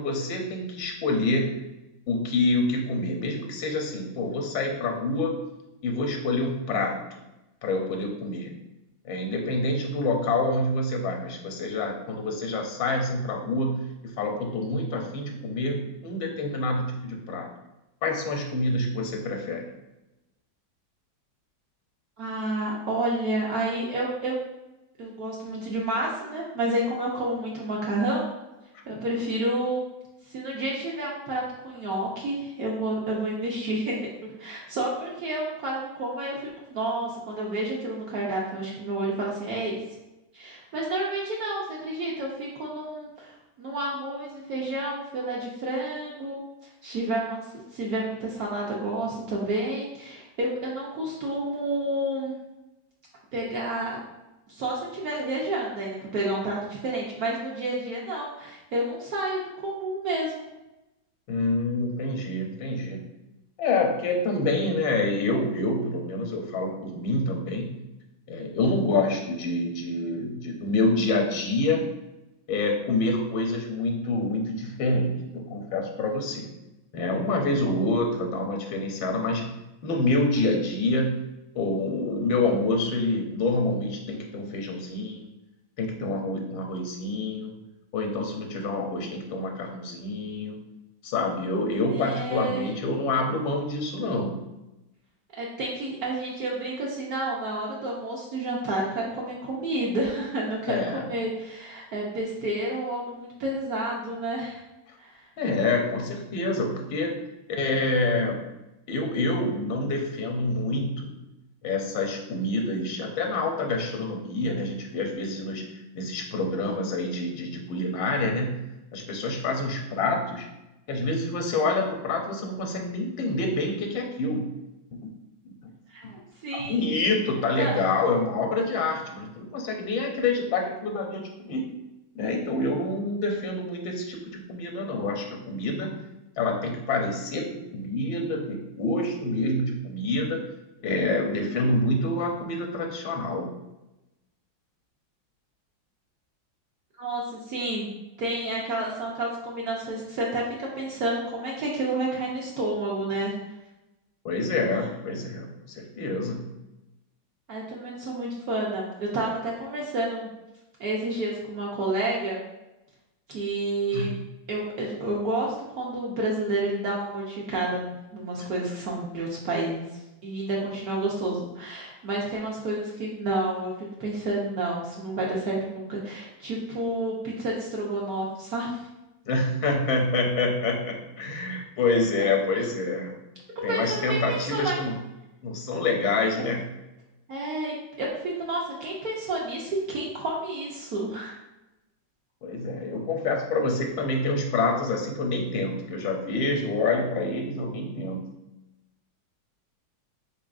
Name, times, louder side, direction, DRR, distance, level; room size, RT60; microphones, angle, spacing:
voice 1, 0.0-1.6 2.1-5.3 5.8-7.0 7.6-8.5 9.0-17.5 18.0-19.7 61.3-63.1 63.6-67.8 68.3-71.8 72.5-76.5 76.9-79.5 79.8-81.2 81.5-85.3 85.8-87.5 87.9-90.6 91.0-94.4 100.7-101.1 105.4-107.2 107.5-108.5 108.9-111.2 111.6-118.6 118.9-120.5 120.9-124.5 124.9-125.0 125.4-125.5 126.5-131.6 132.1-135.9 136.4-140.4 140.8-143.5 154.2-156.4 163.9-164.2 179.3-183.2 183.6-184.9 185.4-186.6 192.4-198.3, left 2 dB, 80° left, 2 dB, 1.3 m, -27 dB
voice 2, 22.2-24.4 25.0-28.3 28.9-29.8 30.3-39.8 40.3-46.4 46.8-47.4 47.7-52.3 53.3-54.0 54.5-60.5 91.9-92.7 95.4-104.6 105.0-105.2 125.9-126.8 127.4-127.7 147.0-147.9 148.2-153.3 157.5-160.3 160.8-162.4 163.3-164.1 164.5-169.9 170.2-173.7 174.0-178.7 183.6-184.8 187.3-191.3, right 1 dB, 65° right, -3 dB, 0.9 m, -30 dB
3.9 x 3.7 x 2.4 m, 0.97 s
omnidirectional pair, 2.1 m